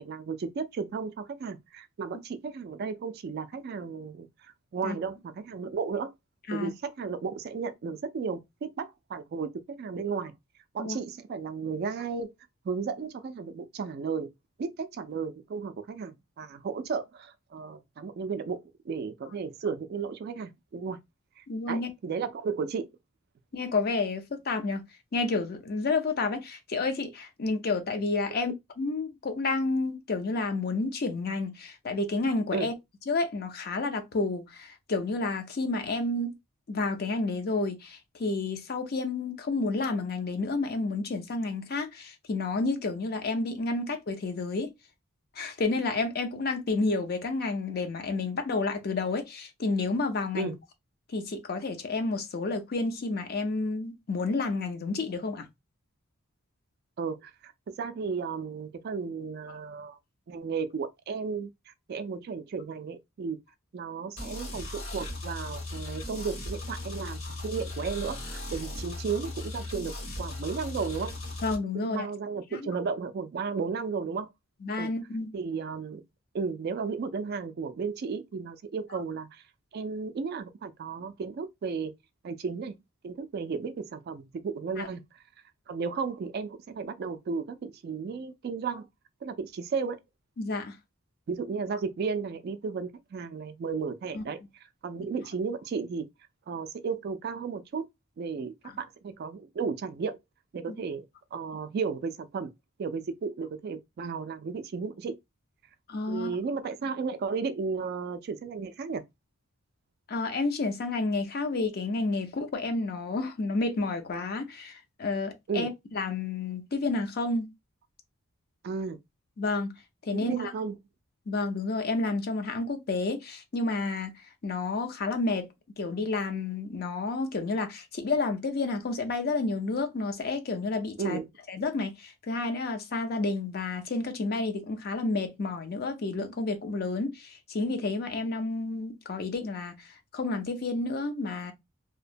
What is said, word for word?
là người trực tiếp truyền thông cho khách hàng, mà bọn chị khách hàng ở đây không chỉ là khách hàng ngoài đâu, mà khách hàng nội bộ nữa. Bởi vì khách hàng nội bộ sẽ nhận được rất nhiều feedback phản hồi từ khách hàng bên ngoài. Bọn chị sẽ phải là người guide, hướng dẫn cho khách hàng nội bộ trả lời, biết cách trả lời những câu hỏi của khách hàng và hỗ trợ uh, cán bộ nhân viên nội bộ để có thể sửa những cái lỗi cho khách hàng bên ngoài. Đấy, nghe... thì đấy là công việc của chị. Nghe có vẻ phức tạp nhỉ, nghe kiểu rất là phức tạp ấy. Chị ơi chị, mình kiểu tại vì là em cũng, cũng đang kiểu như là muốn chuyển ngành. Tại vì cái ngành của ừ. em trước ấy nó khá là đặc thù. Kiểu như là khi mà em vào cái ngành đấy rồi thì sau khi em không muốn làm ở ngành đấy nữa mà em muốn chuyển sang ngành khác thì nó như kiểu như là em bị ngăn cách với thế giới ấy. Thế nên là em em cũng đang tìm hiểu về các ngành để mà em mình bắt đầu lại từ đầu ấy. Thì nếu mà vào ngành ừ. thì chị có thể cho em một số lời khuyên khi mà em muốn làm ngành giống chị được không ạ? Ừ, thật ra thì um, cái phần uh, ngành nghề của em thì em muốn chuyển chuyển ngành ấy thì nó sẽ còn phụ thuộc vào cái công việc hiện tại em làm, kinh nghiệm của em nữa. Bởi vì chín chín cũng ra trường được khoảng mấy năm rồi đúng không? Vâng, đúng rồi. Đang gia nhập thị trường lao động khoảng ba bốn năm rồi đúng không? Ba ừ. Thì um, ừ, nếu vào lĩnh vực ngân hàng của bên chị thì nó sẽ yêu cầu là em ít nhất là cũng phải có kiến thức về tài chính này, kiến thức về hiểu biết về sản phẩm, dịch vụ của ngân hàng. Còn nếu không thì em cũng sẽ phải bắt đầu từ các vị trí kinh doanh, tức là vị trí sale ấy. Dạ. Ví dụ như là giao dịch viên này, đi tư vấn khách hàng này, mời mở thẻ ừ. đấy. Còn những vị trí như bọn chị thì uh, sẽ yêu cầu cao hơn một chút để các bạn sẽ phải có đủ trải nghiệm để có thể uh, hiểu về sản phẩm, hiểu về dịch vụ để có thể vào làm cái vị trí như bọn chị. Ừ. Thì, nhưng mà tại sao em lại có ý định uh, chuyển sang ngành nghề khác nhỉ? Ờ, em chuyển sang ngành nghề khác vì cái ngành nghề cũ của em nó nó mệt mỏi quá. Ờ, ừ. Em làm tiếp viên hàng không. À, Vâng, thế nên là không? Vâng, đúng rồi, em làm trong một hãng quốc tế nhưng mà nó khá là mệt, kiểu đi làm nó kiểu như là chị biết là tiếp viên hàng không sẽ bay rất là nhiều nước, nó sẽ kiểu như là bị trái Ừ. trái giấc này. Thứ hai nữa là xa gia đình và trên các chuyến bay này thì cũng khá là mệt mỏi nữa vì lượng công việc cũng lớn. Chính vì thế mà em đang có ý định là không làm tiếp viên nữa mà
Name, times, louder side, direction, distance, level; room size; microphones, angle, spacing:
voice 1, 0.0-6.1 6.5-10.3 10.7-12.3 12.6-14.3 14.6-21.0 21.4-22.9 28.4-28.5 32.5-32.7 50.3-50.6 57.0-60.0 60.3-61.5 61.9-63.4 63.7-71.1 71.8-74.3 74.8-74.9 75.3-76.0 76.3-79.4 79.7-81.9 82.2-82.8 83.0-85.2 85.7-88.9 89.2-90.0 91.3-94.4 94.8-96.0 96.5-97.9 98.2-100.2 100.5-101.0 101.3-102.5 102.8-105.2 106.1-109.0 115.5-115.7 118.6-119.0 120.1-120.8 131.0-131.3, right 5 dB, 50° right, 0.3 m, -34 dB
voice 2, 21.5-21.9 23.5-24.9 25.1-32.7 33.1-36.4 36.7-44.7 45.4-50.6 51.1-55.5 71.4-72.1 72.5-72.6 74.6-75.3 84.8-84.9 90.4-90.8 94.1-94.2 105.9-106.3 110.1-117.5 119.4-119.7 120.0-120.5 121.3-124.1 124.4-125.5 125.8-131.2 131.5-139.8 140.1-141.5, left 3 dB, 45° left, 0.5 m, -30 dB
sound 1, 64.2-71.6, left 2 dB, 65° left, 1.5 m, -37 dB
2.8 x 2.1 x 2.5 m
head